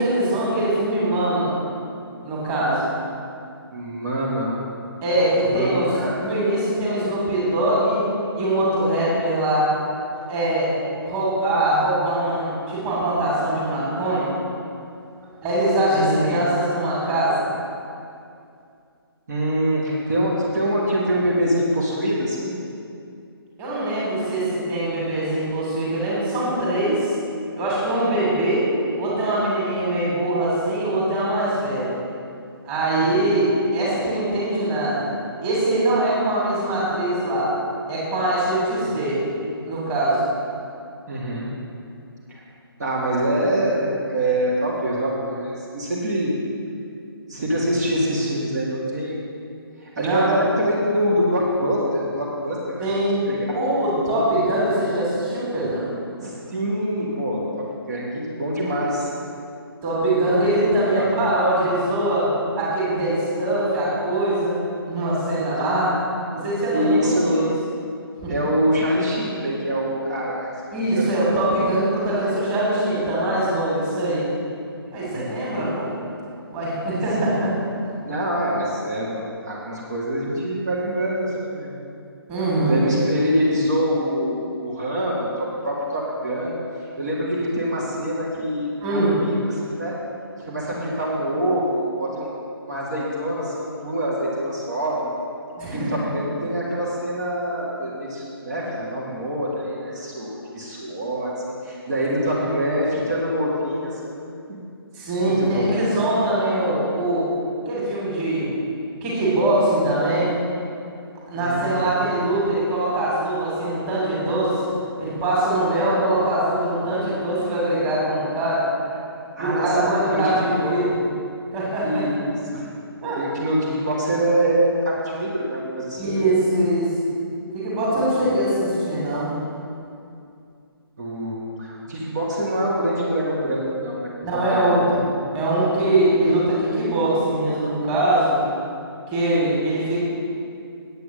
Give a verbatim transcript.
Definição aquele filme Mama, no caso. Mama? É, que tem os, no início tem o Snoop Dogg e um outro rapper lá, é, roubar, roubando tipo uma plantação de maconha. Aí eles acham as crianças numa casa. Hum, tem um, tem um aqui que tem um bebezinho possuído, assim? Eu não lembro se esse tem um bebezinho possuído, eu lembro que são três. Eu acho que é um bebê, outro é uma menininha meio burra assim, o outro é uma mais velha. Aí, essa que não entende nada. Esse aí não é com a mesma atriz lá, é com a Ashley Tisdale, no caso. Uhum. Tá, mas é, é top, é top. Eu sempre, sempre assisti esses filmes aí, não tem. A gente vai também do, do Blockbuster, do Blockbuster. Tem o Top Gun, você já assistiu, Pedro? Sim, pô, Top Gun, bom demais. Top Gun, ele também é paródia, ele zoa aquele testão, a coisa, uma cena lá. Não sei se é do isso. É o Charlie Sheen, que é o cara. Isso, é o Top Gun, que talvez o Charlie Sheen, tá mais longo isso aí. Aí você lembra? Uai. Não, mas é, algumas coisas a gente vai lembrando assim. Hum. Ele, ele zoa o, o Rambo, o próprio Top Gun. Eu lembro que ele tem uma cena que hum. assim, né, que começa a fritar um ovo, bota uma azeitona, pula a azeitona só. E o Top Gun tem aquela cena, eles, né, fazendo amor, daí ele suor, assim. Daí o Top Gun fritando um ovinho, assim. Sim, eles zoam também o, o, aquele filme de kickboxing também. Na cena lá que ele luta, ele coloca as luvas assim no tanto de doce, ele passa no mel, coloca as luvas no tanto de doce para agregar com o cara. E o cara vai ficar de vidro. Que no kickboxer é carro de vidro, né? Isso, isso. Kickboxer eu não cheguei a assistir, não. O kickboxer não é o grande dragão branco, não, né? Não, é outro. É um que luta kickboxing mesmo, no caso, que ele fica.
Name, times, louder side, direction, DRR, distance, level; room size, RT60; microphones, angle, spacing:
voice 1, 0.0-1.6 2.2-2.9 5.0-5.9 6.2-8.1 8.3-9.7 10.3-10.7 11.0-14.3 15.4-17.5 23.6-27.1 27.6-28.7 29.0-31.9 32.6-35.1 35.4-37.5 37.9-39.3 39.6-40.2 50.0-50.3 52.8-53.2 53.5-55.9 59.8-62.3 62.6-64.6 64.9-65.9 66.3-67.4 68.2-68.3 70.7-74.3 74.9-75.9 76.5-77.5 82.3-82.9 88.8-89.2 95.6-95.9 102.3-102.5 105.0-107.3 107.7-108.5 109.0-110.4 111.3-114.5 115.0-118.7 119.4-120.9 121.5-122.0 123.0-123.2 126.0-126.9 127.5-129.3 134.2-135.1 135.3-138.4 139.1-140.0, right 1 dB, 20° right, -6 dB, 2.8 m, -22 dB
voice 2, 3.7-4.6 5.4-6.2 15.9-16.4 19.3-22.6 32.9-33.3 41.1-41.5 42.3-42.4 42.8-46.3 47.3-49.3 49.8-52.9 53.3-53.9 54.2-54.4 56.2-57.5 57.9-59.1 61.0-61.1 66.7-67.3 68.3-71.1 75.1-75.6 77.2-77.4 78.0-81.7 82.6-86.6 87.0-89.9 90.5-92.3 92.7-95.1 95.7-104.2 105.0-105.7 111.3-111.9 119.4-120.8 121.8-122.7 123.2-126.2 131.0-134.7, equal, 45° right, -6 dB, 2.2 m, -25 dB
9.3 x 8.6 x 6.5 m, 2.5 s
figure-of-eight pair, 140°, 13 cm